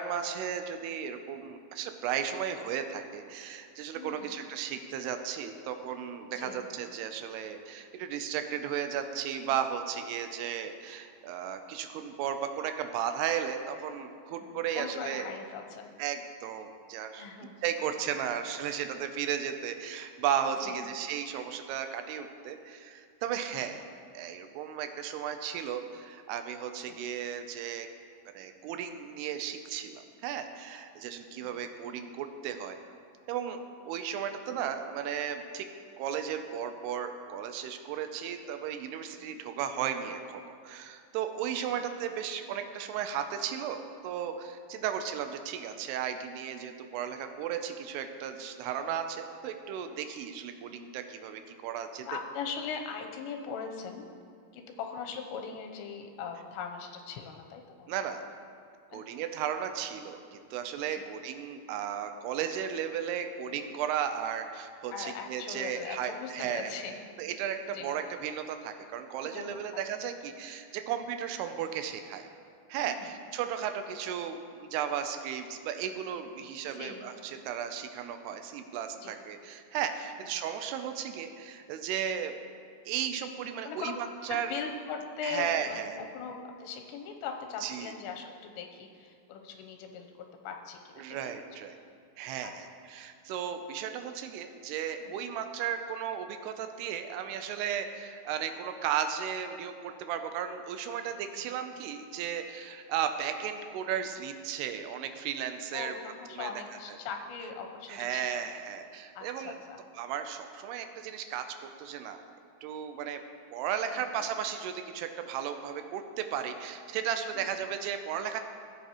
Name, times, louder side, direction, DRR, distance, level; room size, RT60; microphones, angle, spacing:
voice 1, 0.0-15.3 16.0-17.3 17.6-23.8 24.1-27.9 28.3-32.8 33.3-35.7 36.0-52.1 57.9-58.2 58.9-66.7 67.2-72.3 72.7-82.4 82.9-84.5 85.2-86.0 87.6-87.9 91.0-91.8 92.2-105.9 106.3-106.5 106.9-107.0 107.9-109.6 109.9-112.2 112.6-113.2 113.5-118.4, right 8 dB, 80° right, 7 dB, 2.5 m, -35 dB
voice 2, 3.9-4.3 6.3-6.7 14.3-15.9 17.2-17.6 20.6-20.8 26.9-27.0 31.3-31.6 39.2-39.4 52.1-54.1 54.5-57.9 58.9-59.0 60.9-61.0 64.9-67.1 67.7-67.9 69.2-69.5 72.9-73.1 76.3-77.1 79.0-79.2 83.7-83.9 84.3-85.9 86.1-90.1 90.4-90.8 91.1-91.2 92.4-92.5 95.0-95.1 101.3-101.4 105.7-108.4 109.2-109.8 114.2-114.3 117.4-117.5, left 6 dB, 85° left, 4 dB, 3.0 m, -40 dB
15.5 x 8.0 x 3.0 m, 2.3 s
omnidirectional pair, 5.0 m